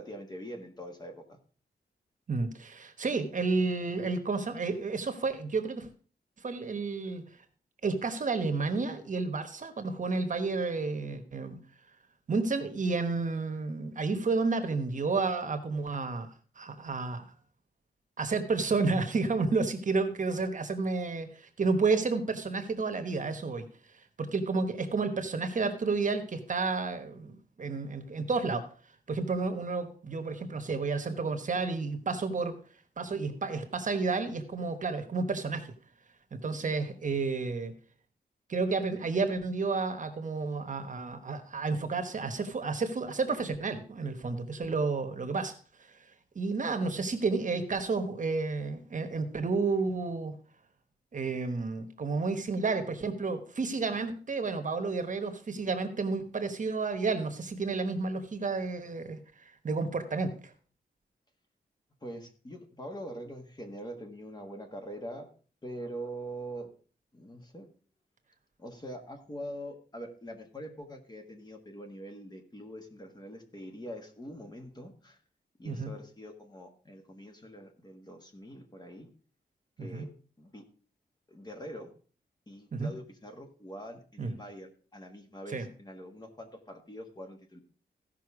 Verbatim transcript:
relativamente bien en toda esa época. Mm. Sí, el, el- ¿cómo se llama? Eh, eso fue, yo creo que fue el, el- el caso de Alemania y el Barça cuando jugó en el Bayern eh, eh, München y en, ahí fue donde aprendió a, a como a, a, a ser persona, digámoslo así, quiero, quiero ser- hacerme, que no puede ser un personaje toda la vida, a eso voy. Porque él como que, es como el personaje de Arturo Vidal que está en, en- en todos lados. Por ejemplo, uno, uno- yo, por ejemplo, no sé, voy al centro comercial y paso por, paso y es, pa- es- pasa Vidal y es como, claro, es como un personaje. Entonces, eh, creo que apren- ahí aprendió a, a como a, a- a- a enfocarse, a ser, fu- a ser, fu- a ser profesional, en el fondo, que eso es lo, lo que pasa. Y nada, no sé si teni- hay casos eh, en, en Perú eh, como muy similares. Por ejemplo, físicamente, bueno, Paolo Guerrero es físicamente muy parecido a Vidal. No sé si tiene la misma lógica de, de comportamiento. Pues yo, Pablo Guerrero en general ha tenido una buena carrera, pero no sé. O sea, ha jugado, a ver, la mejor época que ha tenido Perú a nivel de clubes internacionales, te diría, es un momento, y esto Ujú, haber sido como el comienzo de la- del dos mil por ahí, ujú, que Vi- Guerrero y Claudio ujú, Pizarro jugaban en el ujú. Bayern a la misma vez, Sí. en algunos cuantos partidos jugaron el título.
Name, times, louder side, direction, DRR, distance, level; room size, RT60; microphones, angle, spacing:
voice 1, 0.0-1.4 62.0-65.3 65.6-66.7 67.1-67.7 68.6-75.2 75.6-79.1 79.8-80.1 80.4-80.6 81.3-81.9 82.5-87.6, equal, 25° left, 4 dB, 1.5 m, -44 dB
voice 2, 2.3-5.9 6.4-7.4 7.8-11.6 12.3-17.3 18.2-28.7 29.1-32.5 33.0-35.7 36.3-37.7 38.5-50.4 51.1-60.5 75.6-75.9 79.8-80.1 82.7-82.9 84.2-84.3 85.5-85.7, right 4 dB, 45° right, 8 dB, 1.2 m, -31 dB
15.0 x 5.8 x 4.8 m, 0.41 s
wide cardioid pair, 175°, 17 cm